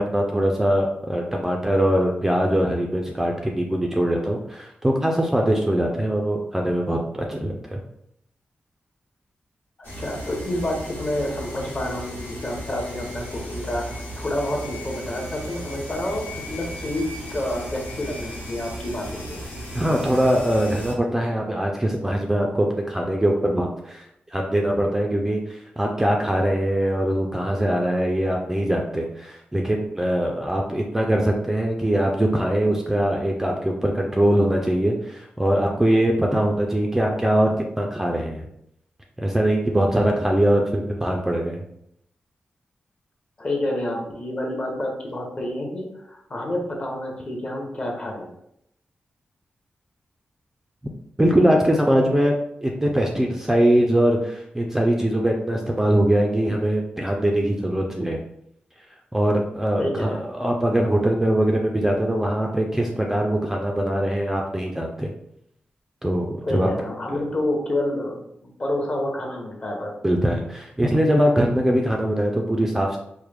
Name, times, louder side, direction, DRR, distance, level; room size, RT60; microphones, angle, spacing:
voice 1, 0.0-7.8 19.7-24.0 24.3-38.5 39.2-41.6 51.2-52.3 52.6-58.2 59.1-65.1 66.0-66.7 67.1-67.2 70.0-73.0, right 1 dB, 10° right, 0 dB, 0.3 m, -22 dB
sound 1, 9.8-20.9, equal, 60° left, 1.1 m, -36 dB
voice 2, 9.8-19.4 43.4-48.3 51.9-52.0 59.8-60.3 66.4-68.2 68.6-69.9, left 1 dB, 35° left, 0 dB, 0.8 m, -28 dB
4.5 x 2.0 x 3.3 m, 0.76 s
wide cardioid pair, 175°, 3 cm